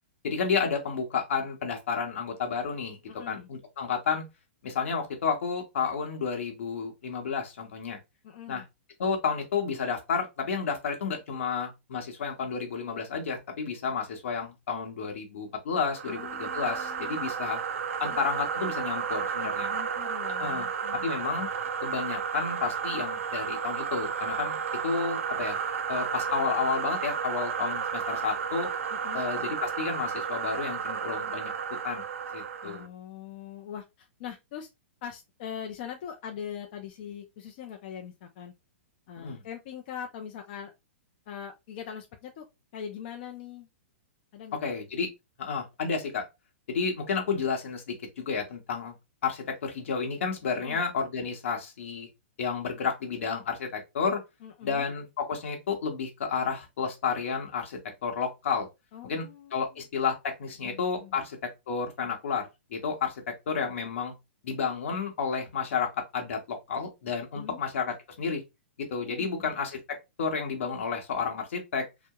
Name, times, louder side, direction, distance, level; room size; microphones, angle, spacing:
voice 1, 0.2-3.0 3.3-4.2 4.6-8.0 8.5-8.6 9.0-17.6 18.0-19.7 20.4-21.5 21.8-24.6 24.8-25.6 25.9-28.7 29.1-31.5 31.8-32.0 32.3-32.9 39.2-39.4 44.5-45.1 45.4-46.3 46.7-48.9 49.2-52.1 52.4-54.2 54.6-58.7 59.0-59.3 59.5-61.4 61.7-63.1 63.5-64.1 64.4-68.4 68.8-71.9, left 5 dB, 70° left, 0.9 m, -31 dB
voice 2, 3.1-3.5 8.2-8.7 16.1-17.2 18.0-18.2 19.4-21.1 28.9-29.2 32.6-34.7 35.0-38.5 39.1-40.7 41.3-42.5 42.7-43.7 44.3-44.6 50.6-50.8 54.4-54.9 58.9-59.8 60.6-61.2 67.3-67.6 68.9-69.5, left 8 dB, 50° left, 0.4 m, -42 dB
sound 1, 15.8-32.9, right 7 dB, 75° right, 0.4 m, -32 dB
2.8 x 2.1 x 2.3 m
hypercardioid pair, 135°, 7 cm